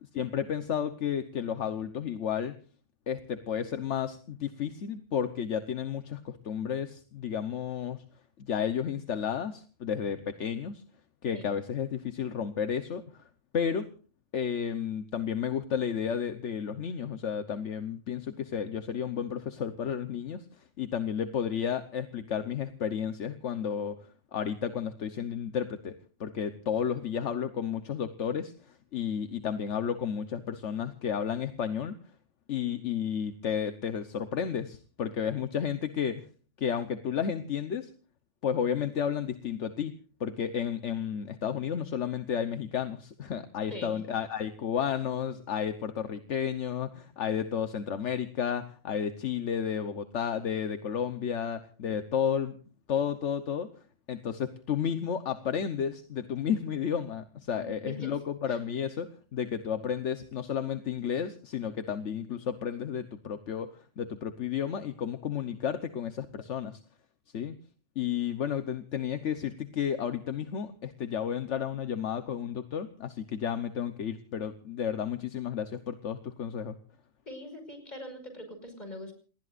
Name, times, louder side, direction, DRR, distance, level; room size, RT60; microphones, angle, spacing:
voice 1, 0.0-2.6 3.1-8.0 8.4-10.8 11.2-13.2 13.5-13.9 14.3-23.9 24.3-31.9 32.5-36.2 36.6-37.9 38.4-39.9 40.2-52.6 52.9-53.7 54.1-66.8 67.3-67.5 68.0-76.8, left 8 dB, 70° left, 9 dB, 1.3 m, -32 dB
voice 2, 43.7-44.0 57.5-58.1 58.5-58.6 77.3-79.1, equal, 35° left, 6 dB, 5.5 m, -42 dB
28.5 x 19.0 x 2.5 m, 0.39 s
omnidirectional pair, 1.2 m